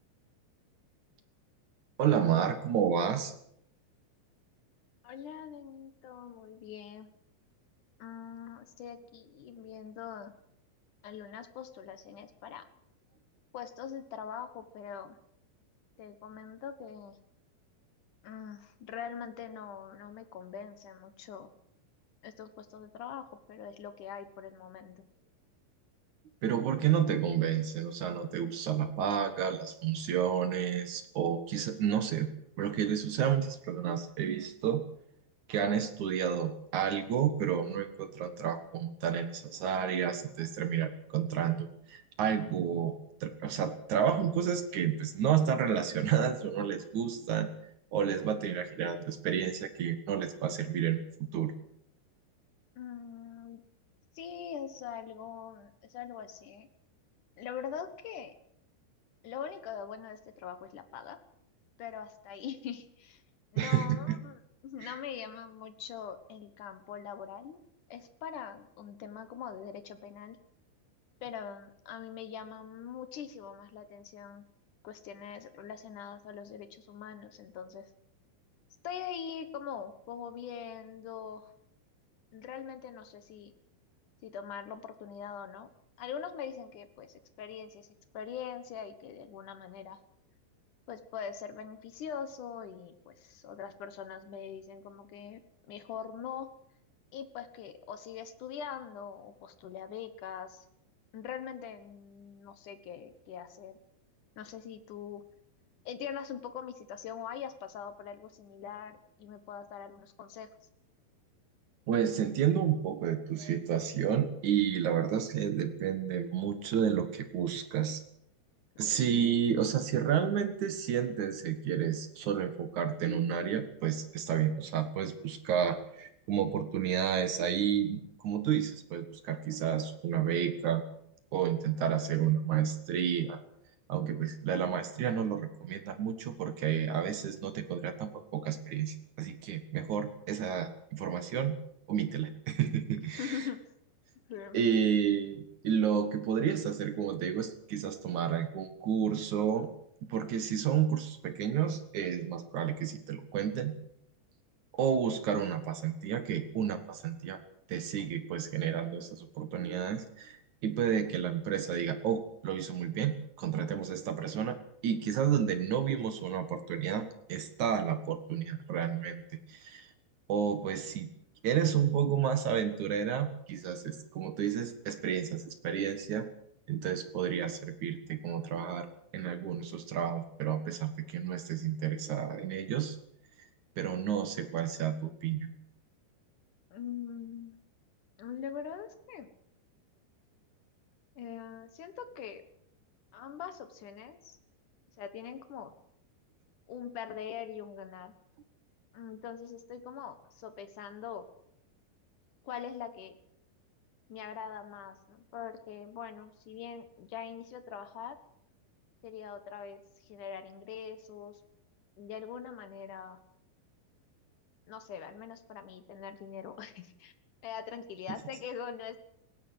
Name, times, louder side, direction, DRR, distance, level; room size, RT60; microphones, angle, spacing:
voice 1, 2.0-3.3 26.4-32.3 32.6-34.8 35.5-42.9 43.2-47.5 47.9-51.0 51.3-51.5 63.6-64.2 64.8-64.9 111.9-118.0 118.8-130.8 131.3-133.4 133.9-141.6 141.9-143.4 144.5-149.7 150.0-153.8 154.7-157.4 157.7-164.6 164.8-169.2 169.5-169.9 170.3-171.1 171.4-176.3 176.7-178.9 179.1-183.0 183.8-185.5, right 8 dB, 65° right, 9 dB, 2.0 m, -31 dB
voice 2, 5.0-7.1 8.0-10.3 11.0-12.7 13.5-15.2 16.0-17.2 18.2-21.5 22.2-25.0 52.8-53.6 54.1-56.7 57.4-58.3 59.2-61.2 61.8-63.2 63.5-67.6 67.9-70.4 71.2-74.4 74.8-77.9 78.8-81.5 82.3-83.5 84.2-85.7 86.0-87.9 88.1-90.0 90.9-95.4 95.7-96.5 97.1-100.7 101.1-103.8 104.4-105.2 105.9-110.5 143.2-143.6 144.3-144.6 186.7-187.6 188.2-189.3 191.2-192.4 193.1-194.4 195.0-195.7 196.7-198.1 198.9-201.3 202.4-203.2 204.1-208.2 209.0-211.4 212.0-213.2 214.7-217.1 217.4-219.0, left 8 dB, 70° left, 11 dB, 2.0 m, -43 dB
18.5 x 17.5 x 7.9 m, 0.70 s
omnidirectional pair, 5.5 m